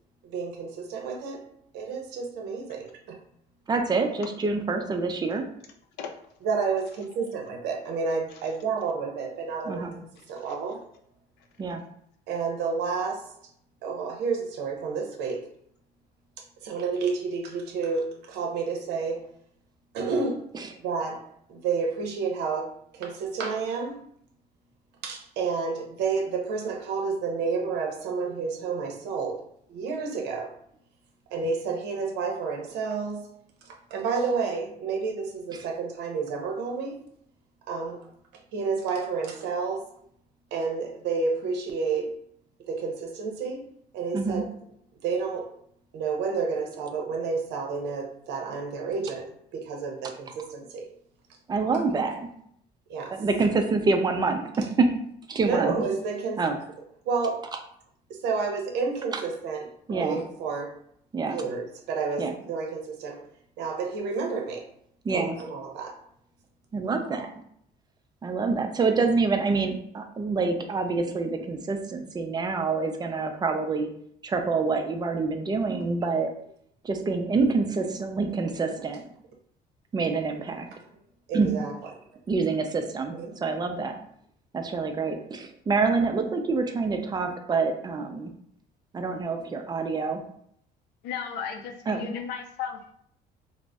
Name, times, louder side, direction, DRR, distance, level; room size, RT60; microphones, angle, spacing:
voice 1, 0.2-3.2 6.4-10.8 12.3-13.3 13.8-15.5 16.6-19.3 19.9-20.5 20.8-21.2 21.5-24.0 25.0-29.4 29.7-30.5 31.3-33.3 33.6-37.0 37.7-38.0 38.5-39.8 40.5-42.1 42.6-44.5 45.0-45.5 45.9-50.9 52.9-53.5 54.5-54.7 55.4-57.5 58.1-60.8 61.3-63.2 63.6-64.7 65.1-66.0 81.3-82.0 83.1-83.4, right 5 dB, 85° right, 2 dB, 0.6 m, -30 dB
voice 2, 3.7-5.5 9.6-9.9 11.6-11.8 20.5-20.7 35.5-35.6 44.1-44.4 51.5-52.3 53.1-54.9 55.3-55.7 56.4-56.6 59.1-59.2 59.9-60.2 61.1-61.4 62.2-62.4 65.0-65.4 66.7-67.3 68.2-73.9 74.2-76.3 76.8-79.0 79.9-80.7 81.3-81.5 82.3-83.1 83.4-83.9 84.5-88.3 88.9-90.2 91.9-92.0, right 4 dB, 25° right, 5 dB, 0.4 m, -26 dB
voice 3, 91.0-92.9, left 7 dB, 90° left, 4 dB, 0.5 m, -35 dB
2.5 x 2.0 x 3.3 m, 0.68 s
cardioid pair, 110°, 17 cm